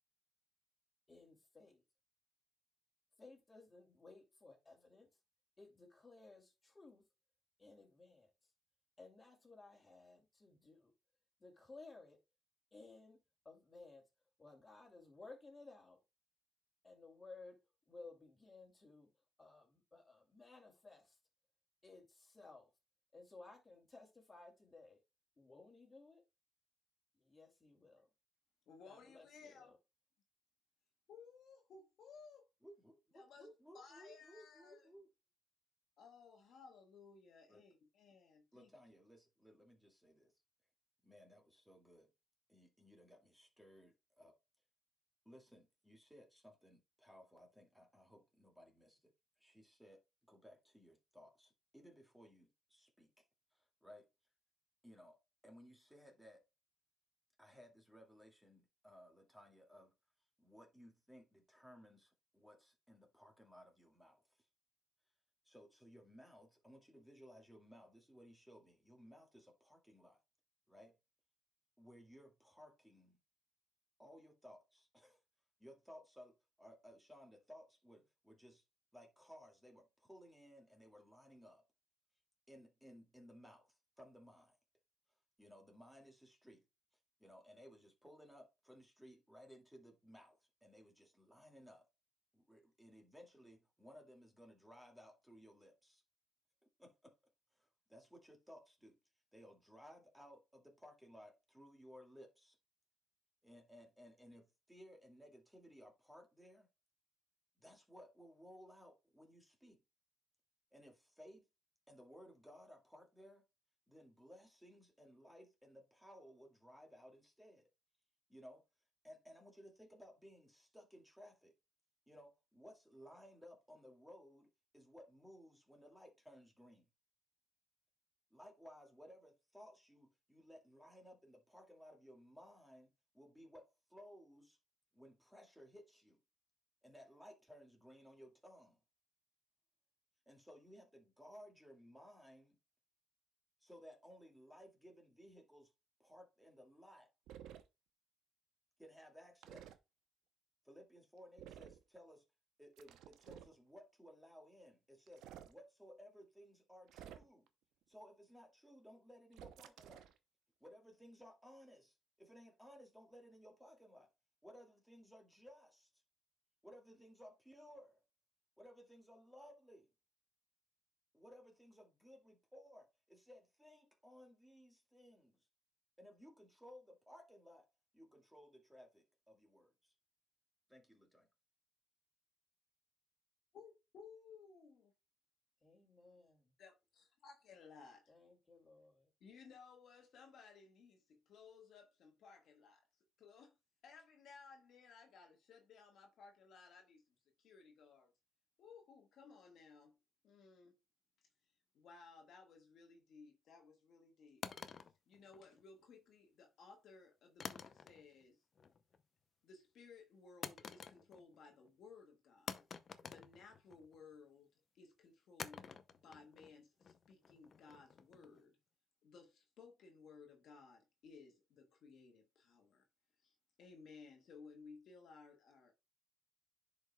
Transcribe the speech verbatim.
in faith. Faith doesn't wait for evidence. It declares truth in advance. And that's what I had to do. Declare it in advance. While God is working it out, and the word will begin to um, uh, manifest itself. And so I can testify today. Won't he do it? Yes, he will. Won't he will? That was fire. Oh, hallelujah. Amen. LaTanya, listen, let, let me just say this. Man, that was so good. And you, and you done got me stirred up. Listen, you said something powerful. I think, I, I hope nobody missed it. She said, go back to your thoughts, even before you speak, right? You know, and when you said that, I had this revelation, uh, LaTanya, of what you think determines what's in the parking lot of your mouth. So, so your mouth, I want you to visualize your mouth. This is what he showed me. Your mouth is a parking lot, right? Where you're parking all your thoughts. Your thoughts are, are uh, Sean, the thoughts were, were just like cars. They were pulling in and they were lining up in, in, in the mouth from the mind. You know, the mind is the street, you know, and they was just pulling up from the street right into the mouth, and they was just lining up. And eventually one of them is going to drive out through your lips. That's what your thoughts do. They'll drive out of the parking lot through your lips. And, and, and, and if fear and negativity are parked there, that's what will roll out when you speak. And if faith and the word of God are parked there, then blessings and life and the power will drive out instead. You know, and, and I want you to think about being stuck in traffic. You know, what's lined up on the road is what moves when the light turns green. Likewise, whatever thoughts you, you let line up in the parking lot of your mind will be what flows when pressure hits you and that light turns green on your tongue. And so you have to guard your mind so that only life-giving vehicles parked in the lot can have access. Philippians four and eight says, tell us, it, it, it tells us what to allow in. It says, whatsoever things are true. So if it's not true, don't let it in your parking lot. Whatever things are honest. If it ain't honest, don't let it in your parking lot. Whatever things are just. Whatever things are pure. Whatever things are lovely. Whatever things are good rapport. It said, think on these things. And if you control the parking lot, you control the traffic of your words. Thank you, LaTanya. Woo-hoo. Amen. The parking lot. Thank you, Lord. You know what? Somebody needs to close up some parking lots. Close. Every now and then, I got to shut down my parking lot. I need some security guards. Woo-hoo. Come on now. Mm. Wow, that was really deep. That was really deep. You know what? Real quickly, the author of the book says, the spirit world is controlled by the word of God. The natural world is controlled by man's speaking God's word. The spoken word of God is the creative power. Amen. So when we feel our, our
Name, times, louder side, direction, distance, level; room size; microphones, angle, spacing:
voice 1, 1.1-1.8 3.2-5.1 5.6-7.0 7.6-8.3 9.0-10.9 11.4-12.2 12.7-13.2 13.4-14.0 14.4-16.0 16.8-17.6 17.9-19.1 19.4-21.2 21.8-22.7 23.1-25.0 25.4-26.2 27.2-28.1 28.9-29.7 185.6-186.5 188.1-189.1, left 3 dB, 25° left, 2.6 m, -58 dB
voice 2, 28.7-29.8 31.1-32.5 33.1-33.5 33.7-34.9 36.0-38.7 183.5-184.9 186.6-188.0 189.2-192.8 193.2-193.5 193.8-197.0 197.4-198.1 198.6-200.0 200.2-200.8 201.7-204.4 205.1-208.4 209.4-212.6 213.0-214.5 214.7-218.6 219.0-222.8 223.2-225.7, left 5 dB, 70° left, 1.6 m, -59 dB
voice 3, 32.6-35.1 37.5-37.6 38.5-40.3 41.0-42.1 42.5-44.3 45.3-49.1 49.4-53.1 53.5-54.1 54.8-55.2 55.4-56.4 57.4-59.9 60.4-64.2 65.5-70.2 70.7-70.9 71.8-73.2 74.0-75.2 75.6-78.6 78.9-81.6 82.5-83.7 84.0-84.6 85.4-86.6 87.2-91.9 92.3-96.0 96.8-97.1 97.5-99.0 99.3-102.6 103.4-106.7 107.6-109.8 110.7-111.5 111.9-113.4 113.9-117.7 118.3-118.6 119.0-121.5 122.1-126.9 128.3-134.6 134.9-136.2 136.8-138.8 140.3-142.6 143.6-145.7 146.0-147.1 148.8-149.7 150.6-152.2 152.6-157.5 157.9-160.1 160.6-164.1 164.4-165.9 166.6-168.0 168.6-169.9 171.1-175.3 176.0-177.7 177.9-179.9 180.7-181.3, equal, 5° right, 2.2 m, -60 dB
sound 1, 147.3-147.6 149.4-149.8 151.4-151.8 152.8-153.5 155.1-155.5 156.9-157.5 159.3-160.2, right 10 dB, 90° right, 0.7 m, -54 dB
sound 2, 204.4-205.8 207.4-208.2 208.6-209.0 210.4-211.4 211.7-211.8 212.5-214.0 215.4-218.4, left 6 dB, 50° left, 0.6 m, -50 dB
10.5 x 5.1 x 2.3 m
cardioid pair, 90°, 0 cm